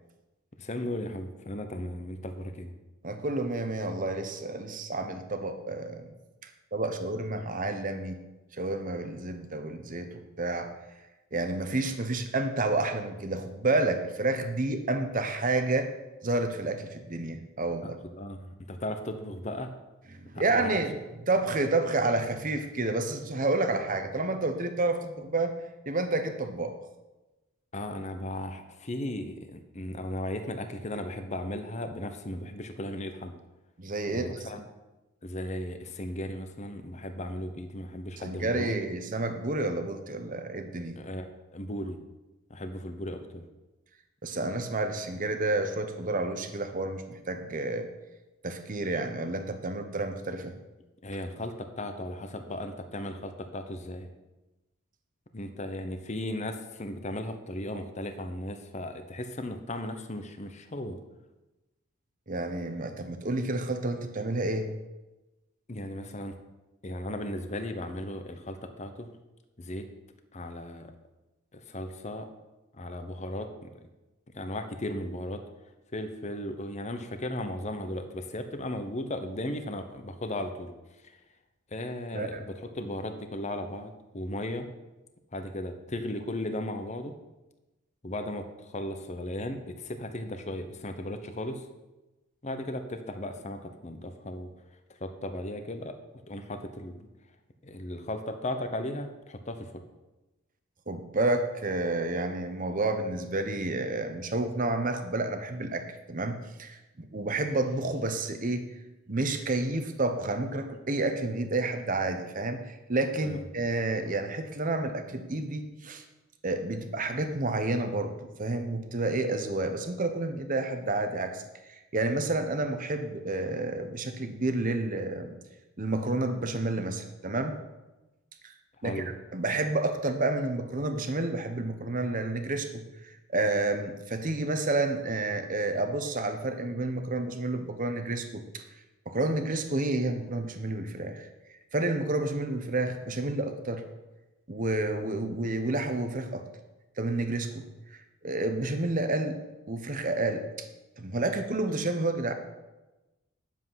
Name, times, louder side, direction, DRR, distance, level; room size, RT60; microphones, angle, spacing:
voice 1, 0.6-2.7 17.8-19.7 20.3-20.8 27.7-33.3 34.1-34.6 35.2-38.8 41.0-42.0 42.5-43.4 51.0-54.1 55.3-61.0 65.7-66.3 66.8-69.1 69.6-69.9 70.3-70.9 71.5-72.3 72.7-73.7 74.3-75.4 75.9-80.7 81.0-81.2 81.7-84.7 85.3-87.1 88.0-91.7 92.4-94.5 95.0-96.0 96.3-97.0 97.6-99.8 113.2-113.4 128.8-129.1, left 1 dB, 30° left, 7 dB, 0.8 m, -36 dB
voice 2, 3.0-6.1 6.4-8.2 8.5-10.7 11.3-15.9 16.2-18.0 20.1-20.9 21.2-25.5 25.9-26.8 33.8-34.3 38.2-41.0 44.2-47.9 48.4-50.6 62.3-64.7 82.1-82.4 100.9-108.7 109.1-116.0 116.4-118.1 118.4-121.4 121.7-125.4 125.8-127.6 128.4-128.5 128.8-138.6 139.1-141.3 141.7-143.8 144.5-146.4 147.0-147.7 147.9-149.4 149.7-150.7 151.0-152.3, right 2 dB, 35° right, 7 dB, 0.9 m, -30 dB
10.5 x 7.5 x 5.7 m, 1.1 s
head